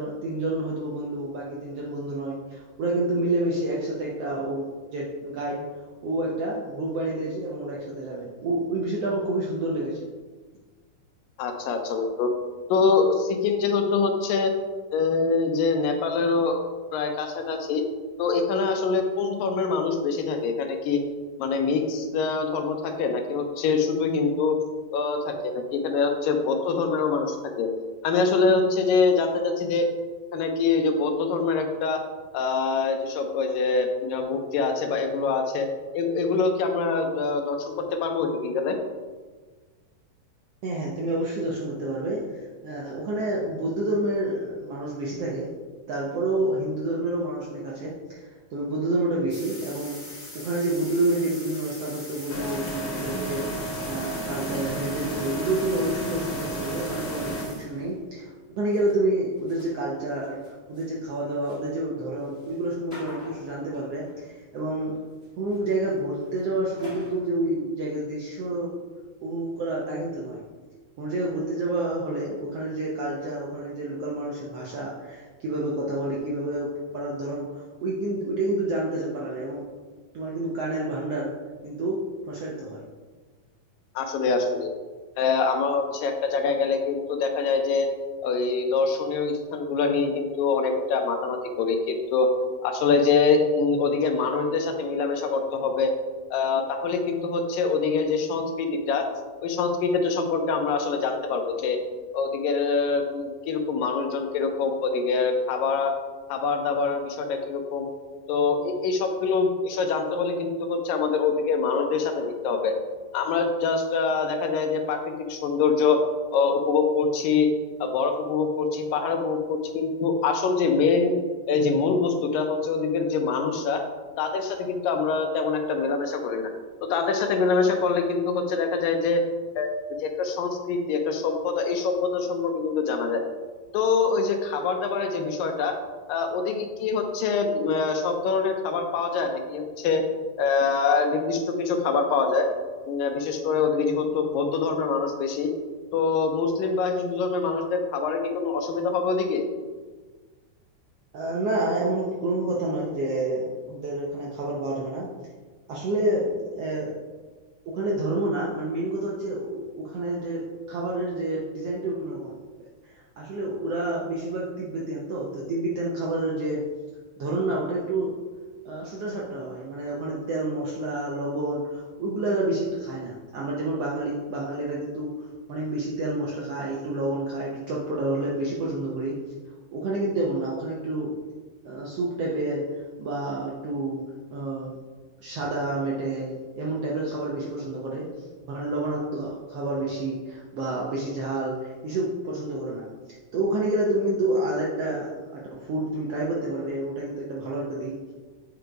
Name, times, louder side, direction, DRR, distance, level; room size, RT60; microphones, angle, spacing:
voice 1, 0.0-5.6 6.0-10.1 40.6-45.5 45.9-53.5 53.8-65.0 65.4-68.8 69.2-70.4 71.0-79.6 80.1-81.3 81.6-82.8 151.1-155.1 155.7-157.0 157.6-162.7 162.9-166.7 167.2-168.2 168.6-179.2 179.7-181.1 181.6-184.0 184.3-184.8 185.2-192.9 193.3-198.0, right 2 dB, 70° right, -3 dB, 1.4 m, -29 dB
voice 2, 11.4-12.3 12.7-14.5 14.9-16.6 16.9-17.8 18.2-21.0 21.4-24.6 24.9-27.7 28.0-29.9 30.3-32.0 32.3-35.7 35.9-38.8 84.0-84.7 85.2-87.9 88.2-92.3 92.6-95.9 96.3-99.1 99.4-101.8 102.1-105.9 106.3-107.9 108.3-112.7 113.1-116.0 116.3-117.5 117.8-121.1 121.5-123.8 124.2-126.5 126.9-129.2 129.6-133.2 133.7-135.8 136.1-140.0 140.4-142.5 142.9-145.5 145.9-149.4, left 4 dB, 80° left, 5 dB, 2.5 m, -24 dB
sound 1, 49.3-57.9 58.7-58.9 59.4-59.7 60.3-60.5 60.7-60.8 61.4-61.6 62.4-62.5 62.9-64.1 64.9-65.2 65.5-67.2, left 1 dB, 20° left, 2.0 m, -43 dB
sound 2, 52.3-57.5, right 1 dB, 55° left, 1.3 m, -32 dB
8.9 x 5.3 x 4.6 m, 1.4 s
omnidirectional pair, 3.9 m